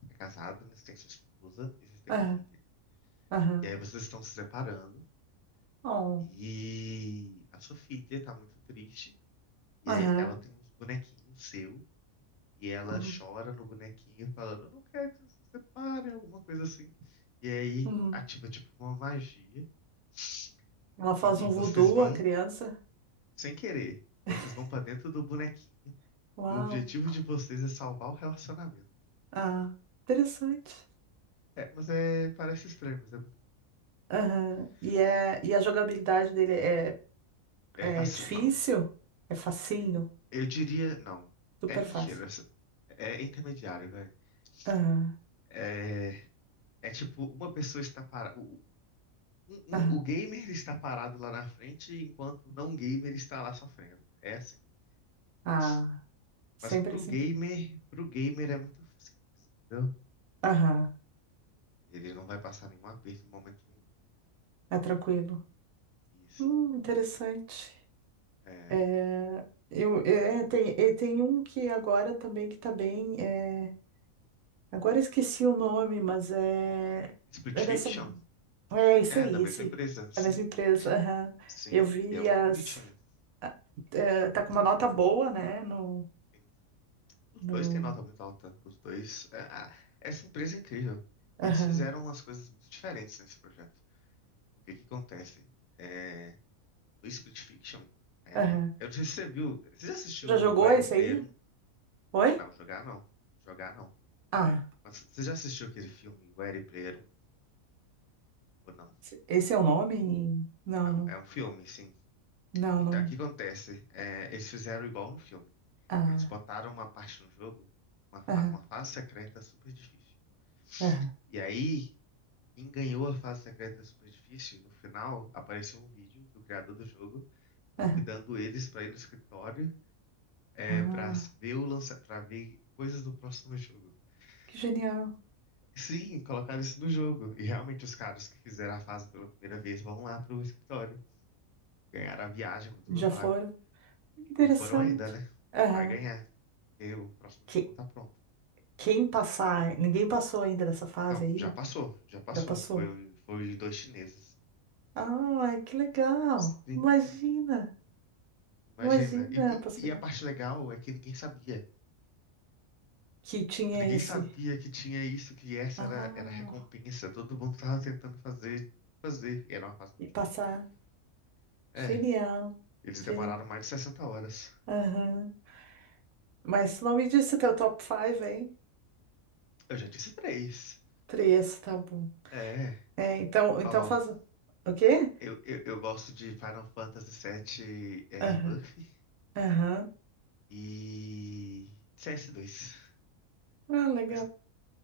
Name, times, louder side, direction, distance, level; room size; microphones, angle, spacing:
voice 1, 0.2-1.2 1.4-2.0 3.6-5.0 6.2-9.1 9.8-11.8 12.6-15.3 15.8-17.9 18.1-18.4 18.8-19.7 20.1-20.5 21.2-22.2 23.4-24.0 24.3-25.6 26.5-28.8 31.6-33.3 37.8-38.5 40.3-41.3 41.7-42.4 43.0-44.1 44.5-44.7 45.5-46.3 46.8-48.6 49.5-54.5 55.6-55.8 56.6-59.1 59.7-59.9 61.9-63.8 66.1-66.4 68.4-68.8 77.3-78.1 79.1-80.4 80.8-80.9 81.5-82.9 87.5-91.0 91.4-93.7 94.7-95.4 95.8-96.4 97.0-97.9 98.3-98.6 98.8-101.3 102.4-103.0 103.5-103.9 104.9-107.1 108.6-108.9 110.8-111.9 112.9-115.5 116.1-117.6 118.1-119.9 120.7-121.0 121.3-121.9 122.6-127.2 127.8-129.7 130.5-133.9 134.2-134.5 135.7-141.0 141.9-143.3 144.4-145.3 145.7-146.2 146.8-147.6 148.0-148.1 151.1-154.3 156.4-157.1 158.8-161.6 163.8-168.7 169.0-169.9 171.7-172.0 172.8-174.6 179.7-180.8 182.3-182.8 183.6-184.0 185.2-188.9 190.5-192.9 194.2-194.3, left 3 dB, 80° left, 1.0 m, -39 dB
voice 2, 2.1-2.4 3.3-3.7 5.8-6.3 9.9-10.3 12.9-13.1 17.8-18.2 21.0-22.7 24.3-24.5 26.4-26.8 29.3-29.7 30.1-30.8 34.1-36.9 37.8-38.9 39.3-40.1 41.7-42.1 44.7-45.1 49.7-49.9 55.5-56.0 56.7-57.2 60.4-60.9 64.7-65.4 66.4-67.7 68.7-69.4 69.7-73.7 74.7-77.1 77.5-78.0 78.7-79.7 80.2-82.5 83.4-83.5 83.9-86.1 87.4-87.9 91.4-91.8 98.3-98.7 100.2-101.2 102.1-102.4 104.3-104.6 109.3-111.1 112.5-113.1 115.9-116.3 118.3-118.5 120.8-121.1 127.8-128.0 130.7-131.2 134.5-135.1 142.9-143.5 144.4-145.0 145.5-146.0 147.5-147.6 148.8-151.5 152.5-152.8 155.0-157.7 158.8-159.6 159.8-160.0 163.3-164.2 165.8-166.5 170.1-170.6 171.9-172.5 173.1-173.4 174.7-175.6 176.4-178.5 181.1-182.1 183.0-184.1 184.7-185.1 188.2-188.5 189.4-189.9 193.7-194.2, right 6 dB, 80° right, 1.0 m, -28 dB
2.6 x 2.1 x 2.5 m
omnidirectional pair, 1.4 m